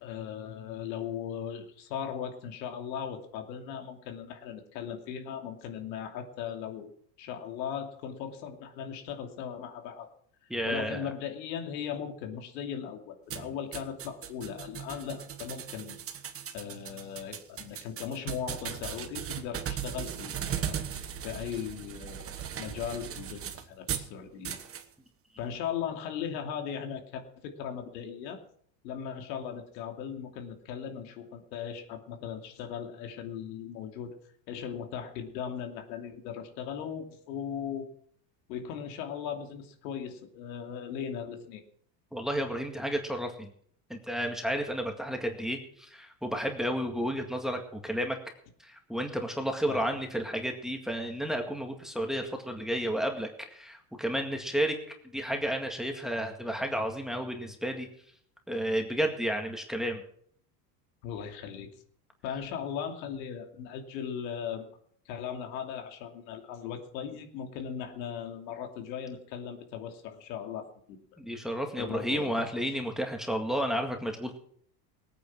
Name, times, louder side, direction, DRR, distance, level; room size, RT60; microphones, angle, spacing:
voice 1, 0.0-6.9 7.2-10.1 10.7-16.0 16.5-20.8 21.2-24.6 25.4-28.4 28.8-34.1 34.5-37.9 38.5-41.6 49.7-49.8 61.0-61.7 62.2-64.7 65.1-71.0 71.8-72.3, left 8 dB, 90° left, 4 dB, 2.9 m, -38 dB
voice 2, 10.5-11.0 42.1-43.5 43.9-48.2 48.7-54.8 55.1-57.9 58.5-60.0 71.2-74.4, equal, ahead, 3 dB, 1.9 m, -32 dB
sound 1, 13.3-24.1 24.4-24.8, right 9 dB, 25° right, 1.4 m, -38 dB
19.0 x 9.2 x 6.1 m, 0.64 s
supercardioid pair, 145°, 50 cm